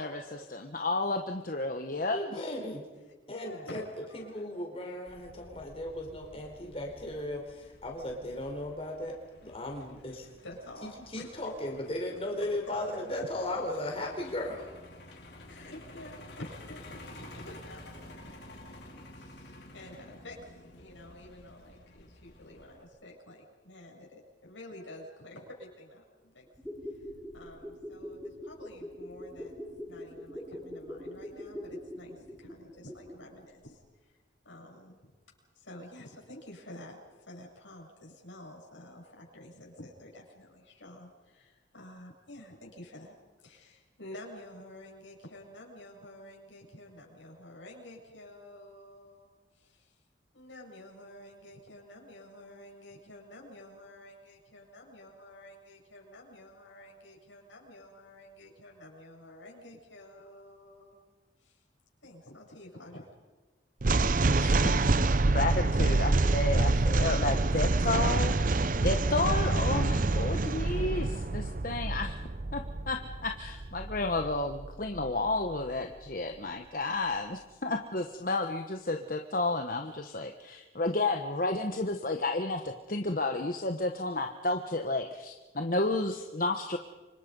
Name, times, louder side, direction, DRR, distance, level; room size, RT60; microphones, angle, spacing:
voice 1, 0.0-0.4 3.1-4.5 10.1-11.3 15.5-26.4 26.9-27.1 27.3-29.5 29.9-34.2 34.4-35.1 35.5-50.0 50.3-61.0 61.4-61.6 62.0-63.1, left 1 dB, 90° left, -1 dB, 7.5 m, -50 dB
voice 2, 0.5-2.4 64.4-72.1 72.5-86.8, left 2 dB, 45° left, 5 dB, 1.1 m, -32 dB
voice 3, 2.1-2.8 3.3-3.8 4.1-9.1 9.4-10.2 11.1-14.7, left 1 dB, 30° left, 1 dB, 4.4 m, -36 dB
Truck, 5.1-22.8, left 1 dB, 65° left, 4.6 m, -51 dB
Wobble Board, 26.5-33.3 33.6-33.7, left 1 dB, ahead, 3.8 m, -43 dB
sound 1, 63.8-75.1, right 2 dB, 45° right, 0.7 m, -27 dB
29.5 x 26.0 x 5.4 m, 1.3 s
head